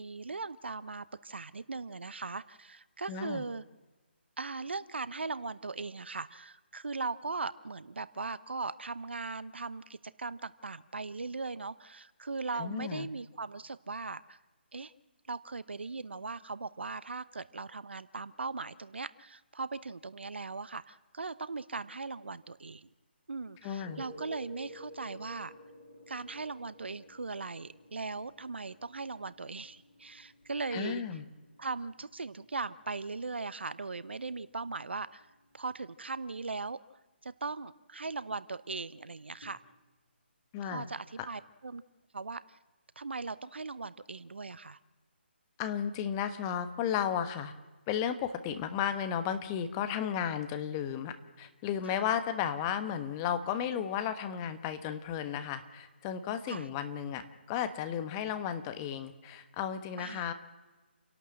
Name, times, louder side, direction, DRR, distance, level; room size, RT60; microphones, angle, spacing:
voice 1, 0.0-3.6 4.4-14.4 14.7-14.9 15.3-22.9 23.3-25.5 26.1-31.0 31.6-35.3 35.5-36.8 37.2-39.6 40.6-41.8 42.1-42.6 43.0-44.8 51.8-52.0 56.5-56.7 60.0-60.3, right 4 dB, 75° right, 17 dB, 0.8 m, -39 dB
voice 2, 3.1-3.4 12.5-13.1 23.6-24.0 30.7-31.2 40.5-40.9 45.6-47.5 47.9-57.2 57.5-60.3, left 9 dB, 20° left, 9 dB, 1.3 m, -34 dB
sound 1, 23.6-35.2 39.4-39.5, equal, 80° left, 6.1 m, -54 dB
29.0 x 12.0 x 7.7 m, 1.2 s
figure-of-eight pair, 150°, 6 cm